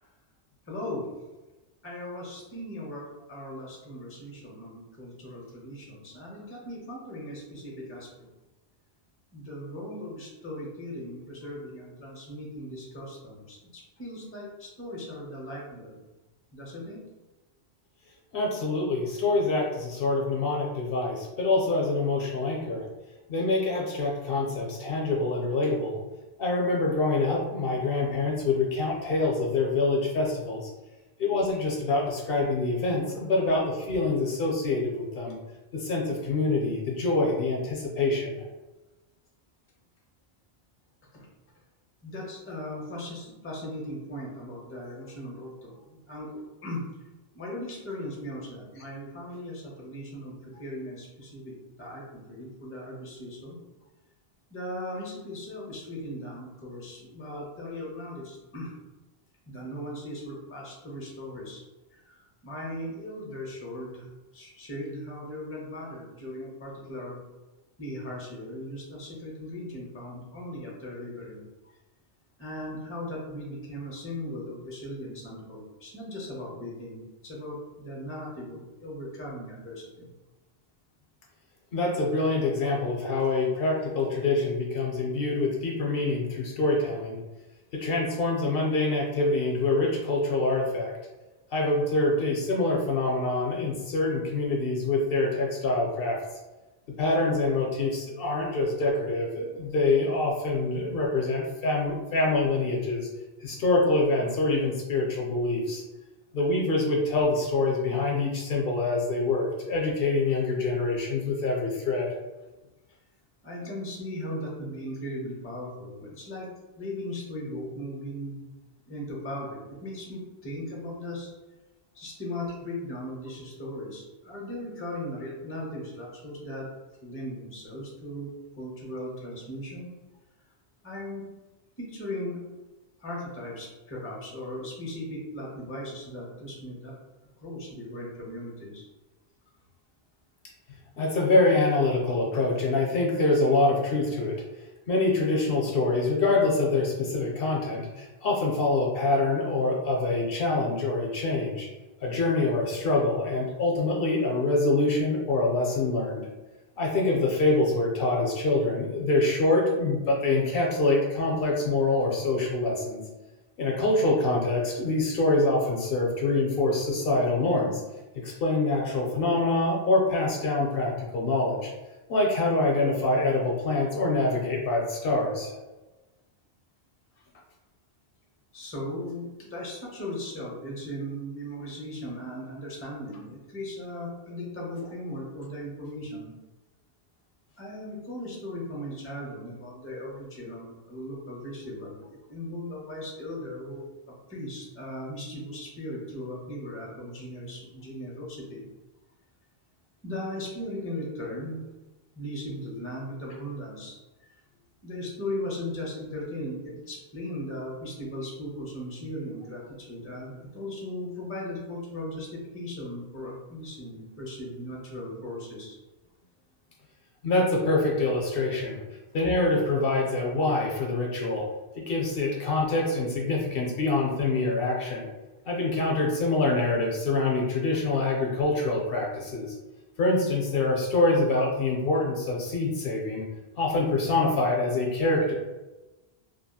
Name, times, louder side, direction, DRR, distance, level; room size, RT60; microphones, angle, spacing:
voice 1, 0.7-1.1 1.8-8.1 9.3-16.0 16.5-17.0 41.1-41.3 42.0-46.8 47.3-53.6 54.5-58.7 59.5-61.6 61.9-62.2 62.4-64.1 64.3-67.2 67.8-71.4 72.4-80.1 113.4-116.5 116.8-118.5 118.9-121.3 121.9-126.7 127.0-128.3 128.6-129.9 130.8-131.2 131.8-132.4 133.0-136.9 137.4-138.9 178.5-186.3 187.6-193.8 194.3-198.6 200.0-201.6 202.2-204.0 204.8-215.8, left 1 dB, 15° left, -3 dB, 0.5 m, -38 dB
voice 2, 18.3-22.8 23.3-26.0 26.4-30.7 31.2-35.4 35.7-38.5 81.7-87.2 87.7-90.9 91.5-96.2 97.0-103.1 103.4-105.8 106.3-112.2 141.0-144.4 144.9-151.7 152.0-156.3 156.8-163.0 163.6-167.8 168.1-171.7 172.1-175.5 217.2-218.8 219.1-221.5 221.7-225.1 225.5-229.5 230.0-233.2 233.6-235.3, left 2 dB, 65° left, -1 dB, 0.7 m, -25 dB
2.7 x 2.7 x 2.3 m, 1.1 s
omnidirectional pair, 1.1 m